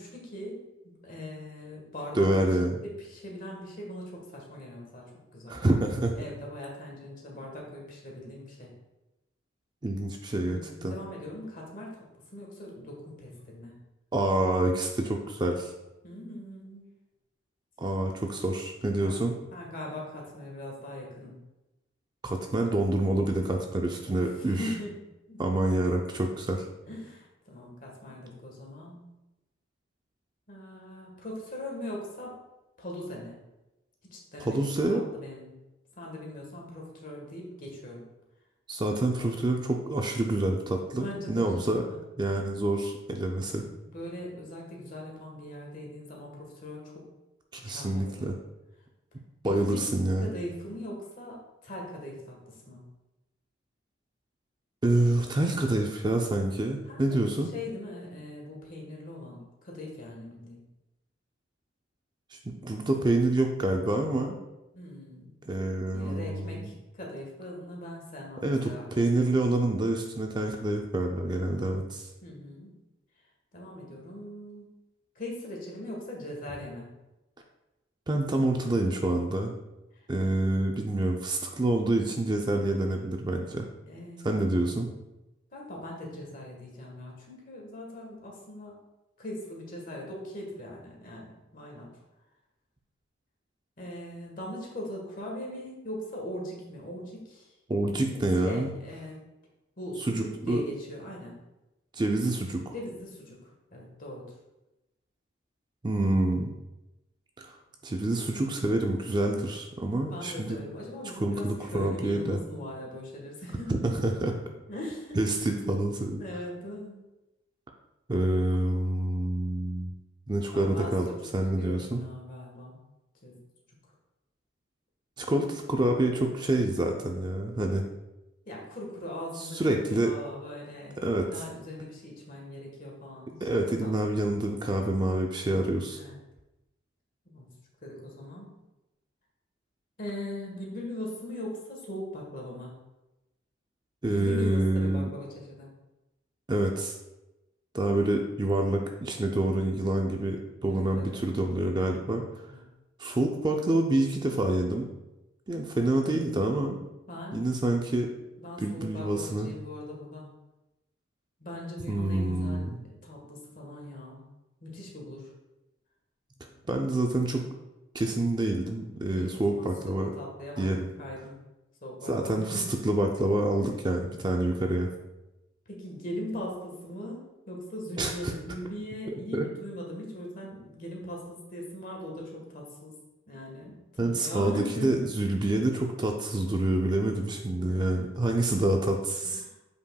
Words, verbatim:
Şu ki eee, bardağın Döver. içinde pişebilen bir şey bana çok saçma geliyor mesela çok güzel. Evde bayağı tencerenin içine bardak koyup pişirebildiğim bir şey. İlginç bir şey Hmm, gerçekten. devam ediyorum. Katmer tatlısı mı yoksa lokum pestil mi? Aa, ikisi de çok güzel. Hmm, Aa, çok zor. Ne ben, diyorsun? ben galiba katmere biraz daha yakınım. Katmer dondurmalı, bir de katmer üstüne. Üf. Aman yarabbim, çok güzel. Tamam katmer dedik o zaman. Aa, profiterol mü yoksa paluze mi? Hiç denemediğim Paluze bir tatlı benim. Sen de bilmiyorsan profiterol deyip geçiyorum. zaten profiterol çok aşırı güzel bir tatlı. Bence Ne de olsa aşırı güzel. yani zor elemesi. Böyle özellikle güzel yapan bir yerde yediğin zaman profiterol çok mükemmel Kesinlikle. oluyor. Bayılırsın Antep yani. kadayıfı mı yoksa tel kadayıf tatlısı mı? Ee, tel kadayıf ya sanki. Tel Ne kadayıf diyorsun? şey değil mi? Ee, bu peynirli olan kadayıf yani bildiğin. Şimdi burada peynir yok galiba ama Hmm. Yine de ee, ekmek kadayıfını ben sevmem evet, o mesela. peynirli olanın da üstüne tel kadayıf koyarlar genelde, evet. Hı hı. Devam ediyorum. Kayısı reçeli mi yoksa cezerye mi? Ben tam ortadayım şu anda. Ee, bilmiyorum, fıstıklı olduğu için cezerye denebilir bence. Sen ne Ee, diyorsun? Galiba ben de cezerye diyeceğim ya. Çünkü zaten aslında kayısılı bir cezerye de okeydir yani. Yani why not? Ee, damla çikolatalı kurabiye mi yoksa orcik mi? Orcik Orcik ne ya? şey e, bu sucuk Sucuklu diye geçiyor aynen. cevizli sucuk. Cevizli sucuk. Evet doğrudur. Hmm. Cevizli sucuk severim, güzeldir. Ama Ben de şimdi severim. Acaba bizim biraz çikolatalı köylü kurabiye de. yanımız mı var ya böyle şeyleri seviyoruz? Pestil falan severim. Evet değil mi? Ee, ne çok Ben, arada ben kaldım. Sen sucuk ne diyorum diyorsun? ya galiba. Cevizli sucuk. Çikolatalı kurabiye çok şey zaten ya. Hani Ya kuru kuru ağzında sürekli, kalıyor böyle evet. illa üzerine bir şey içmen gerekiyor falan. Evet, Çok illa bir mantıklı. yanında bir kahve mavi bir şey arıyorsun. Evet. Tamam sucuk dedik o zaman. Ee, bülbül yuvası mı yoksa soğuk baklava mı? Bülbül yuvası da bir Ee, baklava çeşidi. evet. Daha böyle yuvarlak, içine doğru yılan gibi Evet dolanan bir evet. tür de oluyor galiba. Hı hı. Soğuk baklava bir iki defa yedim. Yani fena değildi ama Ben yine sanki ben soğuk bülbül yuvasını. baklavacıyım bu arada burada. Bence dünyanın en güzel Hmm, tatlısı falan ya. Müthiş bir buluş. ben de zaten çok kesin değildim. Ee, soğuk İnanılmaz soğuk baklava bir tatlıya ben diyelim. kaydım. Soğuk Zaten baklavaya. fıstıklı baklava aldık yani bir tane yukarıya. Peki gelin pastası mı yoksa zülbiye mi? Zülbiyeyi duymadım hiç o yüzden gelin pastası diyesim vardı o da çok tatsız yani Ben tınlıyor ama. sağdaki de zülbiye de çok tatsız duruyor, bilemedim şimdi yani. Hangisi daha tatsız?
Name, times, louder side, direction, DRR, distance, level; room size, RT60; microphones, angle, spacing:
voice 1, 0.0-2.5 2.8-5.0 5.3-5.6 6.1-8.7 10.3-12.0 12.3-13.8 16.0-16.9 19.0-19.2 19.5-21.4 24.0-24.9 25.3-25.4 26.8-29.1 30.5-32.3 32.8-33.4 34.0-35.5 36.0-38.1 41.0-42.0 43.5-47.0 47.6-48.3 49.4-49.8 50.2-52.8 56.9-60.6 64.7-65.3 65.9-68.9 69.1-69.4 72.2-72.8 73.5-74.7 75.1-76.9 83.8-84.7 85.5-88.7 89.2-91.9 93.8-97.5 97.8-99.2 99.8-101.4 102.7-104.3 110.1-113.9 114.7-115.5 116.2-117.0 120.5-121.3 121.6-122.8 123.2-123.3 128.5-133.5 133.8-133.9 135.9-136.2 137.2-137.5 137.8-138.5 140.0-142.8 144.0-145.7 150.6-151.3 152.5-152.6 157.1-157.6 158.4-160.3 161.4-164.3 164.6-165.3 169.1-171.4 171.8-172.9 173.6-173.8 175.6-183.0 183.3-184.9 187.7-188.0 189.2-189.6, left 1 dB, 45° left, -1 dB, 1.4 m, -40 dB
voice 2, 2.1-2.8 5.5-6.2 9.8-10.9 14.1-15.7 17.8-19.3 22.2-24.6 25.4-26.7 34.4-35.0 38.7-41.8 42.2-43.6 47.5-48.3 49.4-50.3 54.8-57.5 62.3-64.4 65.5-66.7 68.4-72.1 78.1-79.5 80.1-83.7 84.2-84.9 97.7-98.7 100.0-100.6 101.9-102.7 105.8-106.5 107.4-107.5 107.8-110.6 111.2-112.4 113.7-114.3 115.2-116.2 118.1-119.9 120.3-121.1 121.3-122.0 125.2-127.8 129.4-130.1 131.0-131.2 133.4-136.0 144.0-145.1 146.5-147.0 147.7-152.2 153.0-154.9 155.5-156.8 157.3-158.1 158.6-159.5 161.9-162.8 166.7-167.4 167.9-170.1 170.6-170.9 172.1-174.9 178.0-178.3 179.3-179.4 184.0-189.4, right 1 dB, 20° right, 2 dB, 0.4 m, -27 dB
8.2 x 5.0 x 2.3 m, 0.97 s
head